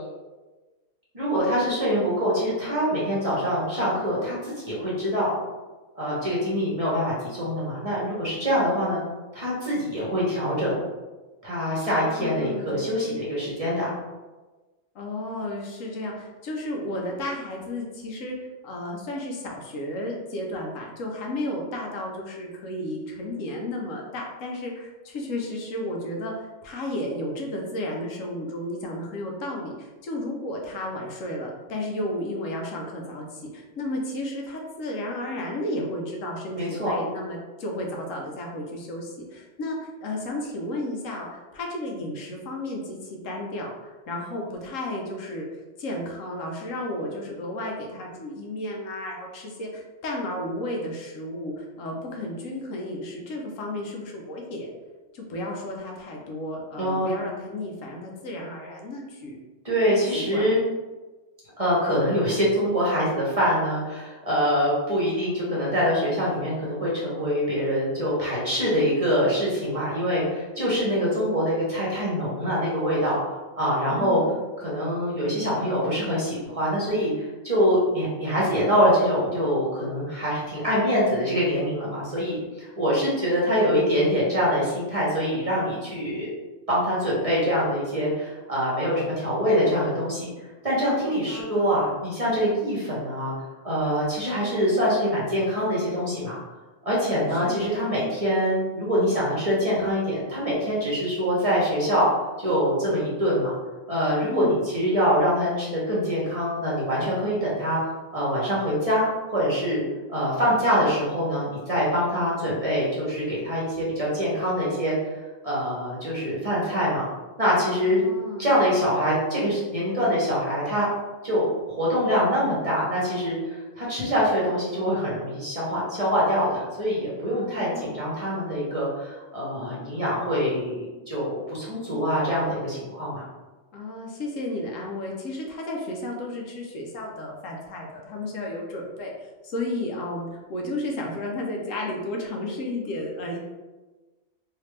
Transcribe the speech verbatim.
如果他是睡眠不够，其实他每天早上上课，他自己也会知道，呃，这个精力没有办法集中的嘛。那如果是这样的话呢，他自己也会调整他下一天的一个休息的一个时间的。哦，是这样。就是我的大孩子其实，呃，算是小学阶段吧，就还没有大到就是可以成年那么大。但是确确实实我觉得他也有这个自然的生物钟，你讲的很有道理。就如果他晚睡了，但是又因为要上课早起，那么其实他自然而然的也会知道身体累，没错。那么就会早早的再回去休息。那呃，想请问一下，他这个饮食方面极其单调，然后不太就是健康，老是让我就是额外给他煮意面啊，然后吃些淡而无味的食物，呃，不肯均衡饮食，这个方面是不是我也就不要说他太多，呃，不要让他逆反，让他自然而然的去对，其习惯。实，呃，可能有些中国孩子的饭呢，呃，不一定就可能带到学校里面可能会成为别人就排斥的一个事情嘛。因为就是那个中国的一个菜太浓了，那个味道，啊，然后嗯。可能有一些小朋友不是很喜欢，那所以就你你孩子也到了这种就可能还挺爱面子的这个年龄了嘛，所以我是觉得他有一点点这样的心态，所以让你去帮他准备这样的一些，呃，没有什么调味的这样的东西。但这样听你说啊，啊。你像这个意粉啊，呃，其实还是算是蛮健康的一些东西嘛。而且呢，其实他是的。每天如果你想的吃得健康一点，他每天只是说在学校就这么一顿嘛。呃，如果你其实要让他吃得更健康，那你完全可以等他，呃，晚上回家，或者是，呃，放假的时候呢，你再帮他准备，就是给他一些比较健康的一些，呃，就是饭菜嘛。那其实这样的一个小孩，这个是年龄段的小孩，他就活动量那么大，那其实他吃下去的东西就会很容易消化消化掉的，所以也不用太紧张他们的一个，呃，营养会就不充足啊，这样的一个情况嘛。啊，谢谢你的安慰。其实他在学校都是吃学校的饭菜的，他们学校有准备。所以，嗯，我就是想说让他在家里多尝试一点，呃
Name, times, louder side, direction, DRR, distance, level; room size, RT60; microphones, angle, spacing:
voice 1, 1.1-5.3 5.9-9.0 9.3-10.8 11.4-13.9 36.6-36.9 56.8-57.1 59.6-60.6 61.6-74.2 74.6-86.3 86.7-90.3 90.6-93.3 93.6-96.4 96.8-102.1 102.4-103.5 103.9-107.8 108.1-109.1 109.3-109.8 110.1-115.0 115.4-117.1 117.4-118.0 118.4-120.9 121.2-133.2, equal, 30° right, -7 dB, 0.9 m, -24 dB
voice 2, 12.1-12.9 14.9-18.3 18.6-45.5 45.8-54.7 55.1-59.4 60.1-60.5 70.6-71.0 73.9-74.4 91.3-91.7 97.4-97.7 104.3-104.7 117.9-118.5 127.4-128.0 133.7-143.4, left 1 dB, 75° left, 0 dB, 1.1 m, -33 dB
3.3 x 2.8 x 3.2 m, 1.2 s
omnidirectional pair, 1.4 m